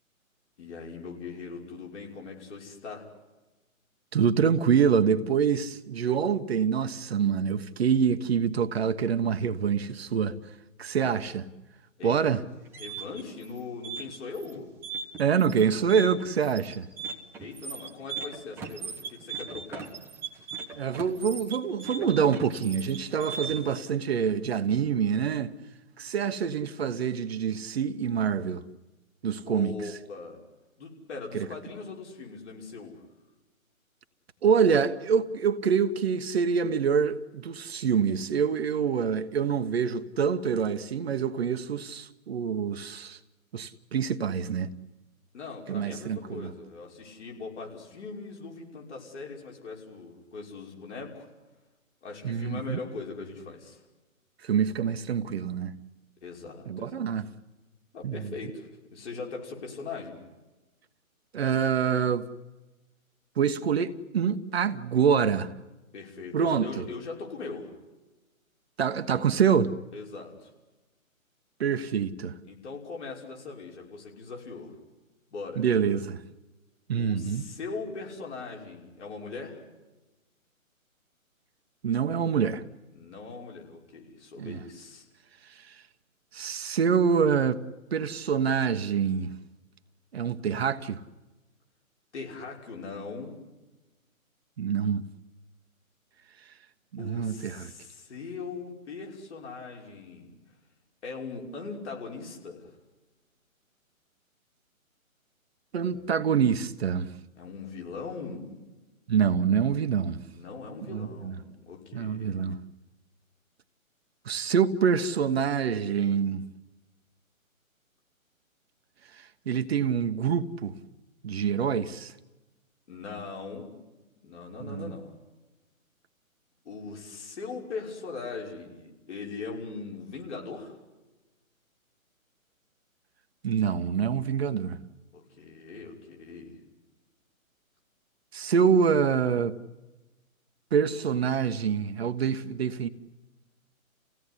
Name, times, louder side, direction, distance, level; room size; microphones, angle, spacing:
voice 1, 0.6-3.1 12.0-12.4 12.8-14.7 17.4-19.9 29.5-30.4 30.8-33.0 45.3-51.3 52.0-53.8 56.2-57.1 57.9-60.2 65.9-67.7 69.9-70.5 72.5-74.7 75.3-75.7 76.9-79.6 82.9-85.0 92.1-93.4 97.0-100.4 101.0-102.7 105.8-106.0 107.4-108.7 110.3-112.3 122.9-123.8 124.2-125.1 126.6-130.8 135.1-136.6, left 4 dB, 55° left, 6.0 m, -40 dB
voice 2, 4.1-10.4 10.8-11.5 12.0-12.4 15.2-16.9 20.8-25.5 26.0-28.6 29.2-30.0 31.3-31.5 34.4-43.2 43.5-44.7 45.7-46.5 52.2-52.8 54.4-55.7 56.7-57.3 58.0-58.3 61.3-62.3 63.4-65.5 66.3-66.9 68.8-69.7 71.6-72.3 75.6-76.2 76.9-77.4 81.8-82.6 84.4-84.6 85.5-85.8 86.3-87.6 87.9-89.3 90.1-91.0 94.6-95.1 96.9-97.7 105.7-107.1 109.1-110.2 110.9-111.3 111.9-112.6 114.2-116.4 119.2-120.8 121.2-122.1 124.6-124.9 133.4-134.8 138.3-139.6 140.7-142.9, right 7 dB, 45° right, 1.1 m, -26 dB
sound 1, 12.5-23.8, right 5 dB, 5° right, 0.9 m, -39 dB
30.0 x 17.0 x 10.0 m
figure-of-eight pair, 145°, 42 cm